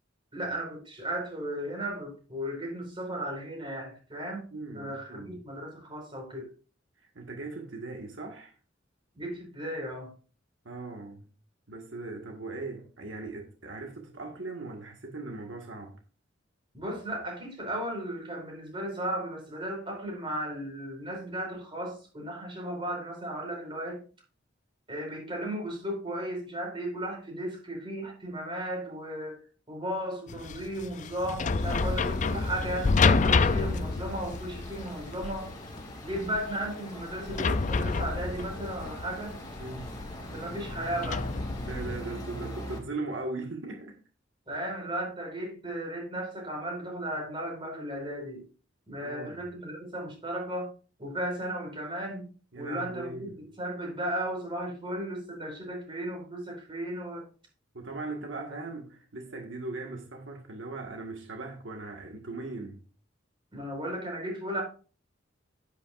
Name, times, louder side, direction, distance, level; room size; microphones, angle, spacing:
voice 1, 0.3-4.5 4.7-6.5 9.1-10.1 16.7-24.0 24.9-29.4 29.7-35.5 36.0-39.4 40.3-41.3 44.5-48.4 48.9-50.7 51.0-52.3 52.5-57.3 58.5-58.6 63.5-64.6, right 1 dB, 25° right, 5.0 m, -35 dB
voice 2, 4.5-5.4 7.2-8.6 10.7-11.3 11.7-16.0 39.6-39.9 41.6-44.0 49.0-49.4 52.5-53.4 57.7-62.8, right 3 dB, 80° right, 1.7 m, -39 dB
sound 1, 30.3-42.0, left 4 dB, 40° left, 0.5 m, -29 dB
sound 2, 31.6-42.8, equal, 20° left, 3.6 m, -42 dB
11.0 x 10.5 x 2.6 m
head